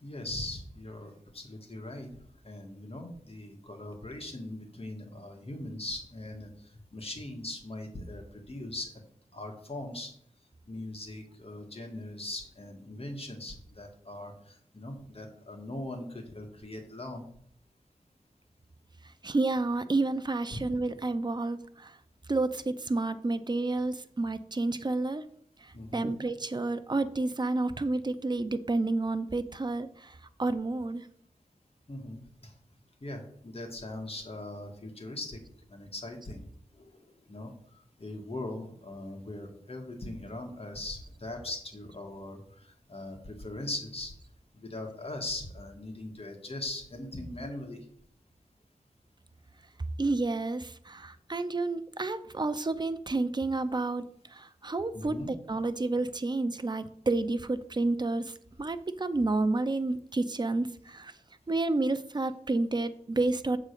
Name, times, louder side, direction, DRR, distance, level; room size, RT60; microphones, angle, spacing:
voice 1, 0.0-2.1 2.4-8.9 9.3-10.1 10.7-17.2 20.5-20.6 25.7-26.1 31.9-32.5 33.0-35.4 35.7-36.4 36.7-37.5 38.0-44.1 44.5-47.8 54.9-55.3, left 2 dB, 50° left, 2 dB, 1.7 m, -40 dB
voice 2, 19.2-22.0 22.3-25.2 25.6-31.1 50.0-61.1 61.5-63.6, right 2 dB, 35° right, 10 dB, 0.6 m, -30 dB
7.3 x 3.8 x 6.6 m, 0.65 s
wide cardioid pair, 85°, 13 cm